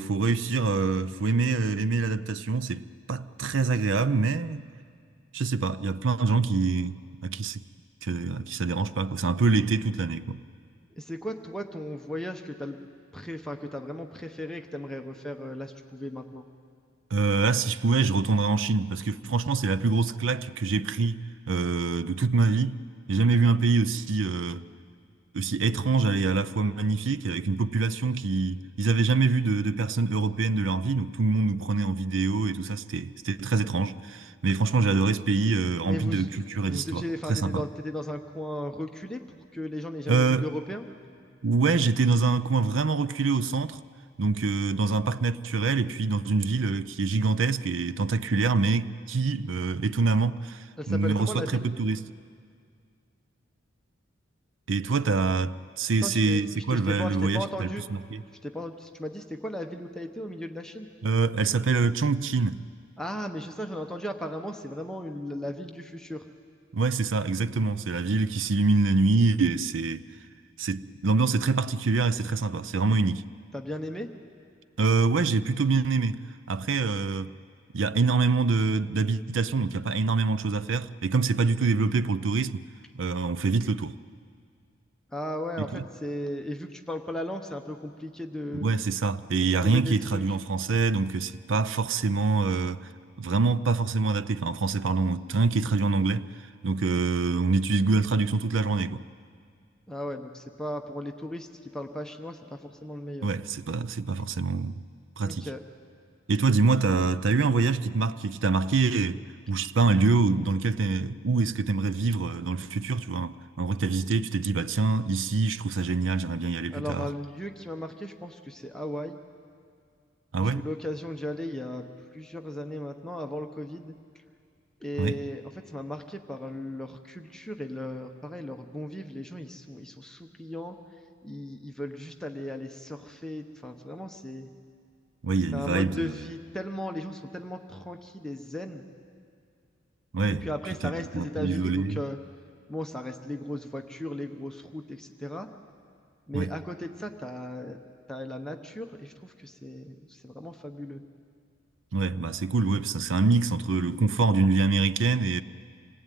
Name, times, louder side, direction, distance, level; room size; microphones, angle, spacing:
voice 1, 0.0-4.7 5.3-7.6 8.0-10.4 17.1-21.2 21.5-22.8 23.1-24.6 25.3-37.0 37.3-37.7 40.1-40.5 41.4-43.8 44.2-52.0 54.7-58.2 61.0-62.6 66.7-70.0 70.6-73.3 74.8-76.2 76.5-77.3 77.7-82.6 83.0-84.0 85.6-85.8 88.6-92.9 93.2-96.3 96.6-99.0 103.2-104.8 105.2-105.5 106.3-109.2 109.5-117.1 120.3-120.6 125.0-125.2 135.2-136.2 140.1-140.5 140.8-142.0 146.3-146.5 151.9-155.4, right 4 dB, 75° right, 0.6 m, -25 dB
voice 2, 11.0-12.8 13.1-16.5 35.8-36.3 36.6-40.9 50.8-51.7 56.0-57.8 58.4-60.9 63.0-66.2 73.5-74.1 85.1-88.7 89.6-90.2 99.9-101.5 101.7-103.3 105.2-105.6 116.7-119.2 120.4-121.9 122.1-123.9 124.8-130.8 131.2-134.5 135.5-138.8 140.3-142.2 142.7-145.5 146.3-147.8 148.1-151.0, left 1 dB, 5° left, 0.9 m, -36 dB
26.5 x 19.0 x 9.2 m
head